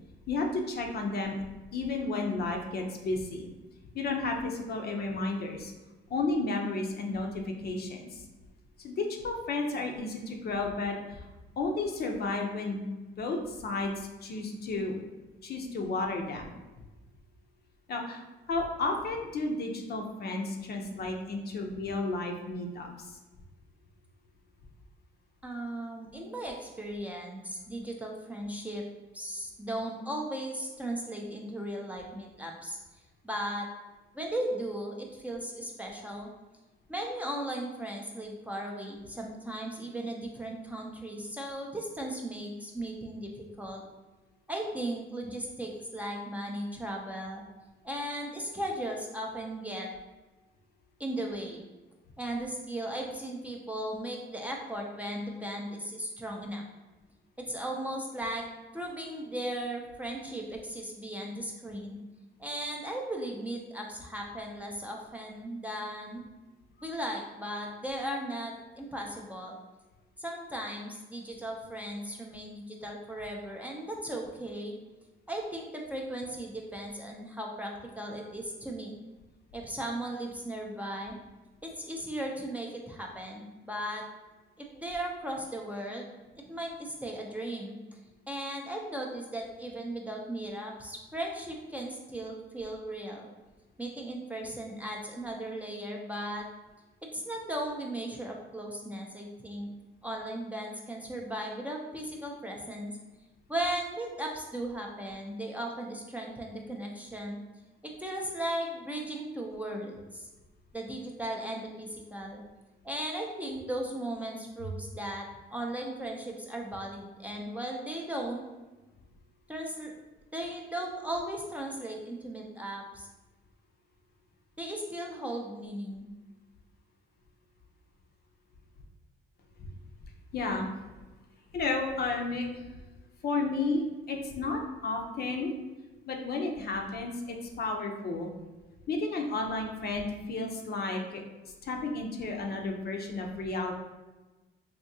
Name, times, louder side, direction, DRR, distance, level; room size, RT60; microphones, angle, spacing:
voice 1, 0.3-1.4 1.7-3.5 3.9-5.7 6.1-8.2 8.8-11.3 11.6-12.9 13.2-15.0 15.4-16.5 17.9-23.1 129.6-129.7 130.3-130.7 131.5-132.6 133.2-135.5 136.1-138.3 138.9-143.7, left 3 dB, 55° left, 2 dB, 0.6 m, -32 dB
voice 2, 25.4-28.8 29.1-32.8 33.2-33.7 34.1-36.3 36.9-43.8 44.5-47.4 47.8-49.9 51.0-51.6 52.2-56.6 57.4-58.4 58.7-62.0 62.4-66.2 66.8-69.6 70.2-74.8 75.3-78.9 79.5-81.2 81.6-84.0 84.6-86.1 86.5-87.8 88.3-93.3 93.8-96.4 97.1-99.7 100.0-102.9 103.5-107.4 107.8-110.3 110.7-112.4 112.8-118.4 119.5-119.9 120.3-123.1 124.6-126.1, right 1 dB, 5° right, -1 dB, 0.5 m, -37 dB
3.6 x 2.7 x 2.7 m, 1.1 s
cardioid pair, 90°, 20 cm